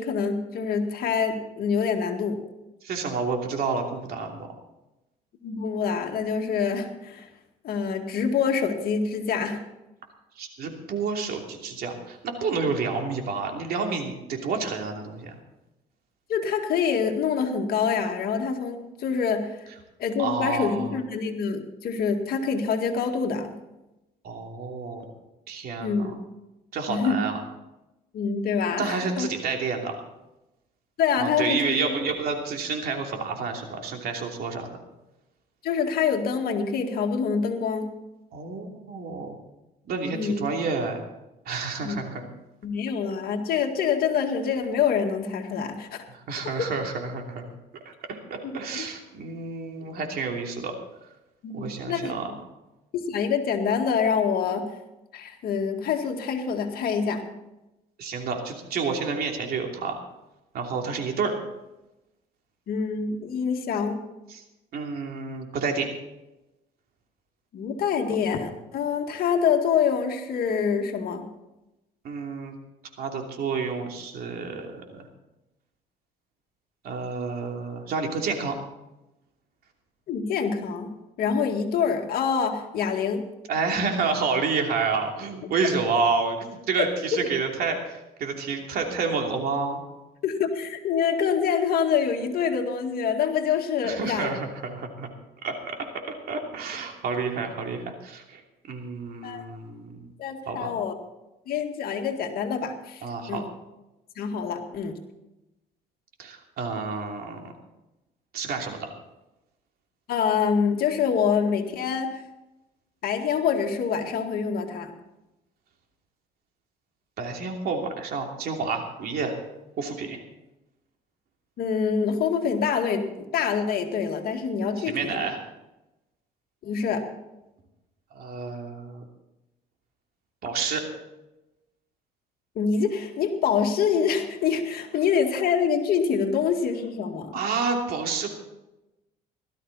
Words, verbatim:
可能就是猜嗯有点难度。是什么？我不知道了，公布答案吧。不不啦，那就是呃直播手机支架。直播手机支架，那不能有两米吧？你两米得多沉啊，那东西。就它可以弄得很高呀，然后它从就是，呃，就是把手机放在那个，就是它可以调节高度的。哦，天呐，嗯这好难啊！嗯，对吧？但还是自己带电的对啊，啊？对，因为它是自己要不要不它自己伸开会很麻烦是吧？伸开收缩啥的。就是它有灯嘛，你可以调不同的灯光。哦，那你还挺专嗯业哎。嗯，没有了啊，这个这个真的是这个没有人能猜出来。嗯，还挺有意思的。我想那你想啊，你想一个简单的，让我呃快速猜出来，猜一下。行的，就就我现在面前就有它，然后它是一对儿，嗯，音箱。嗯，不带电。不带电，嗯，它的作用是什么？嗯，它的作用是呃让你更健康。很健康。然后一对儿，哦，哑铃。哎，好厉害啊！为什么这个提示给的太给的提太太猛了吗？因为更健康的有一对的东西，那不就是哑铃？好厉害，好厉害。嗯，再好吧，猜我，给你讲一个简单的吧。啊好，嗯，想好了，嗯，嗯，是干什么的？嗯，就是我每天白天或者是晚上会用到它。白天或晚上，精华、乳液、护肤品、嗯，护肤品大类大类对了，但是你要具体一点。洗面奶，不是。呃，保湿。你这你保湿，你这你你得猜那个具体的东西是什么。啊，保湿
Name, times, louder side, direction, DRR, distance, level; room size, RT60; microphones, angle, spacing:
voice 1, 0.0-2.4 5.4-7.3 7.6-9.6 16.3-19.7 20.0-23.5 25.8-26.2 26.9-27.2 28.1-29.3 31.0-32.0 35.6-37.9 40.1-40.4 41.8-42.0 42.6-46.0 46.6-46.7 48.4-48.9 51.4-52.3 52.9-54.7 55.1-57.3 62.7-64.0 67.5-71.3 80.1-80.9 81.2-83.3 86.8-87.2 90.2-94.3 99.2-99.4 100.2-100.9 101.5-103.4 104.2-105.0 110.1-112.2 113.0-114.9 121.6-125.3 126.6-127.0 132.6-137.3, left 6 dB, 65° left, 4 dB, 2.0 m, -26 dB
voice 2, 2.8-4.5 10.4-15.4 20.2-20.9 24.2-25.0 25.5-26.1 26.7-27.4 28.8-29.9 31.2-34.7 38.3-39.4 39.8-41.0 41.4-42.2 46.1-47.5 47.8-50.7 51.5-52.4 58.0-59.9 60.5-61.3 64.3-64.4 64.7-65.9 72.0-72.6 73.0-75.1 76.8-78.5 83.5-89.8 93.8-95.1 95.4-95.8 96.3-98.4 98.7-100.1 100.5-100.7 103.0-103.5 106.2-107.5 108.3-108.9 117.2-119.3 119.8-120.2 124.8-125.4 128.1-129.1 130.4-130.8 137.3-138.3, right 4 dB, 65° right, 2 dB, 2.9 m, -29 dB
17.5 x 13.0 x 4.1 m, 0.97 s
cardioid pair, 110°, 17 cm